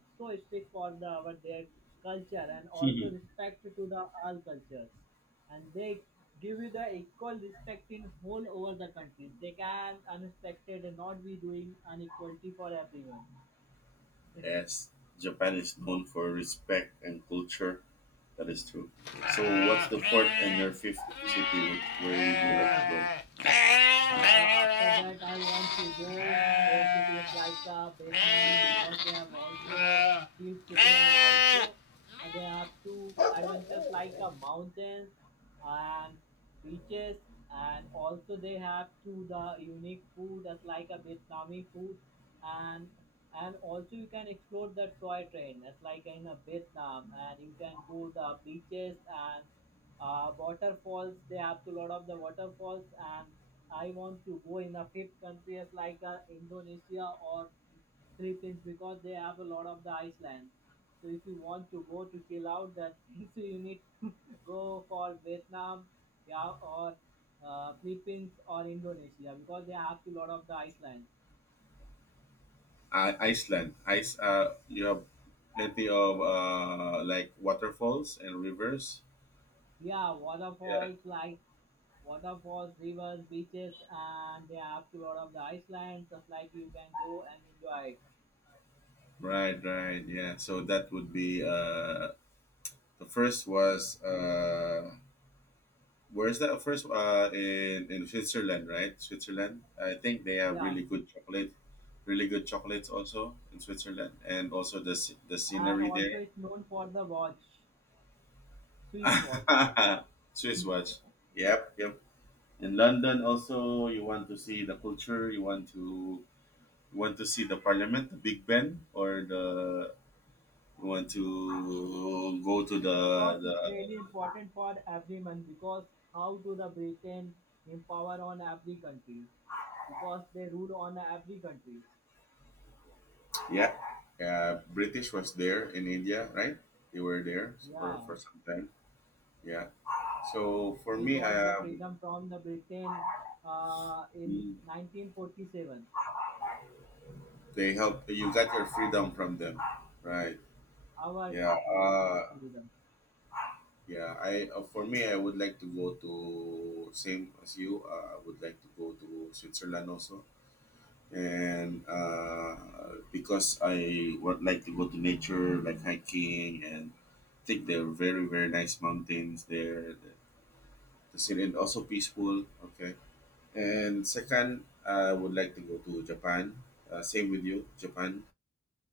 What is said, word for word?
so strict for the our their culture and also Mhm. respect to the all cultures, and they give you the equal respect in whole over the country. They can unexpected and not be doing unequality for everyone. Yes, Japan is known for respect and culture. That is true. So, what's the fourth and your fifth city? Which, where would you like to go? Uh, after that, I want to go for cities like uh, Beijing because they have also huge city and also uh, they have two adventures like uh, mountains and beaches, and also they have two the unique food that's like a Vietnamese food, and and also you can explore the toy train that's like in a Vietnam, and you can go the beaches and uh, waterfalls. They have to lot of the waterfalls, and I want to go in a fifth country as like uh, Indonesia or Philippines because they have a lot of the Iceland. So if you want to go to chill out that things, so you need to go for Vietnam, yeah, or uh, Philippines or Indonesia because they have a lot of the Iceland. Uh, Iceland. Ice. Uh, you have plenty of uh, like waterfalls and rivers. Yeah, Yeah. waterfalls like waterfalls, rivers, beaches, and they have a lot of the Iceland. Just like you can go and enjoy it. Right. Right. Yeah. So that would be uh, the first was uh, where's that first? Uh, in in Switzerland, right? Switzerland. I think they have Yeah, really good chocolate, really good chocolates also in Switzerland, and also the sce- the and scenery also there. it's known for the watch, Swiss watch. Swiss watch. Yep, yep. In London, also, you want to see the culture. You want to you want to see the Parliament, the Big Ben, or the you want to go to the Because it's the really important for everyone because how do the Britain empower on every country because they rule on every country. yeah. Uh, British was there in India, right? They were there for Yeah, for some time. Yeah. So for we me, got the um, freedom from the Britain uh, in mm, nineteen forty-seven. they help you got your freedom from them, right? Our Yeah. our Uh, freedom. yeah. I uh, for me, I would like to go to same as you. Uh, I would like to go to Switzerland also, and uh, because I would like to go to nature, like hiking, and I think they're very very nice mountains there. The, the city and also peaceful. Okay. And second, I would like to go to Japan. Uh, same with you, Japan.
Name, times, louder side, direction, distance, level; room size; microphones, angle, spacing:
voice 1, 0.0-1.6 2.0-4.9 5.5-6.0 6.4-13.2 24.1-30.0 30.4-31.8 32.2-35.1 35.6-36.2 36.6-37.2 37.5-42.0 42.4-42.9 43.3-49.5 50.0-53.3 53.7-57.5 58.2-60.5 61.0-65.8 66.3-67.0 67.4-71.1 79.8-81.4 82.0-88.0 100.5-100.8 105.5-107.4 108.9-109.4 110.6-110.8 123.0-125.9 126.1-127.4 127.7-129.3 129.9-131.8 137.6-138.2 140.9-143.1 143.4-145.9 151.0-152.2 152.4-152.7, right 3 dB, 30° right, 0.5 m, -41 dB
voice 2, 14.4-14.8 15.2-17.8 18.4-18.9 19.3-23.1 72.9-75.0 75.5-79.0 80.7-80.9 86.9-87.2 89.2-92.1 93.1-95.0 96.1-98.9 99.3-101.0 101.3-101.5 102.1-106.2 109.0-110.0 110.4-111.0 111.4-112.0 112.6-116.2 116.9-119.9 120.8-123.9 124.2-124.3 129.5-130.1 133.3-136.5 136.9-137.5 137.8-138.2 138.5-138.7 139.4-141.7 142.8-143.3 144.3-144.6 145.9-150.4 151.3-152.3 153.3-153.6 153.9-158.5 158.8-160.2 161.1-166.9 167.5-169.9 171.1-172.5 172.8-172.9 173.5-176.5 176.9-178.2, left 1 dB, 10° left, 0.7 m, -33 dB
Livestock farm animals working animals, 19.1-20.7 21.1-27.7 28.1-30.2 30.7-31.7 32.2-32.6 33.2-34.3, left 7 dB, 55° left, 0.5 m, -27 dB
2.8 x 2.1 x 2.4 m
head